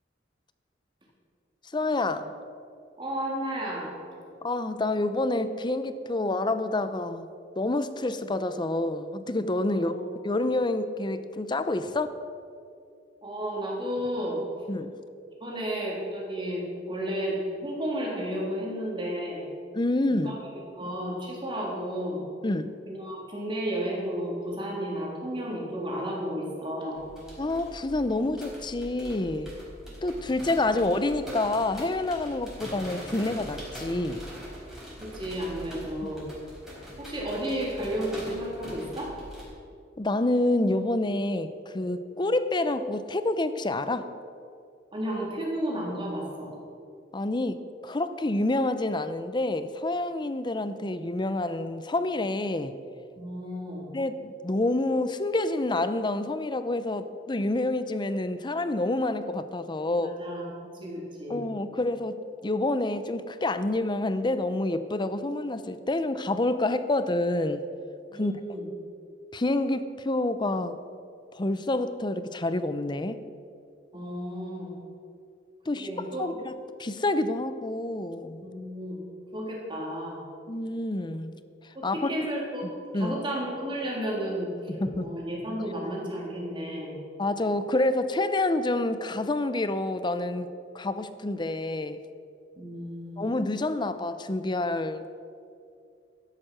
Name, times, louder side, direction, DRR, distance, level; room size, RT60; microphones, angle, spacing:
voice 1, 1.7-2.4 4.4-7.3 7.6-9.9 10.2-12.2 14.7-14.9 19.7-20.4 22.4-22.7 27.4-29.5 30.0-34.2 36.0-36.1 40.0-44.1 47.1-52.8 53.9-60.1 61.3-67.7 68.2-68.6 69.3-70.8 71.3-73.2 75.7-76.5 76.8-78.4 80.5-81.4 81.8-82.1 82.9-83.2 84.7-85.2 87.2-92.0 93.2-95.1, left 2 dB, 25° left, 12 dB, 0.6 m, -28 dB
voice 2, 3.0-3.9 9.7-10.0 13.2-14.4 15.3-19.5 20.1-20.4 20.8-22.2 22.9-27.0 35.0-36.3 37.0-39.1 44.9-46.5 53.2-53.9 60.0-60.4 60.7-61.5 68.1-68.6 73.9-74.8 75.7-76.3 78.4-79.0 79.3-80.2 81.8-82.6 82.9-84.7 85.0-87.0 92.6-93.2, equal, 30° right, -4 dB, 3.6 m, -32 dB
sound 1, 26.9-39.4, equal, 5° right, 4.2 m, -42 dB
12.5 x 11.0 x 6.3 m, 2.5 s
head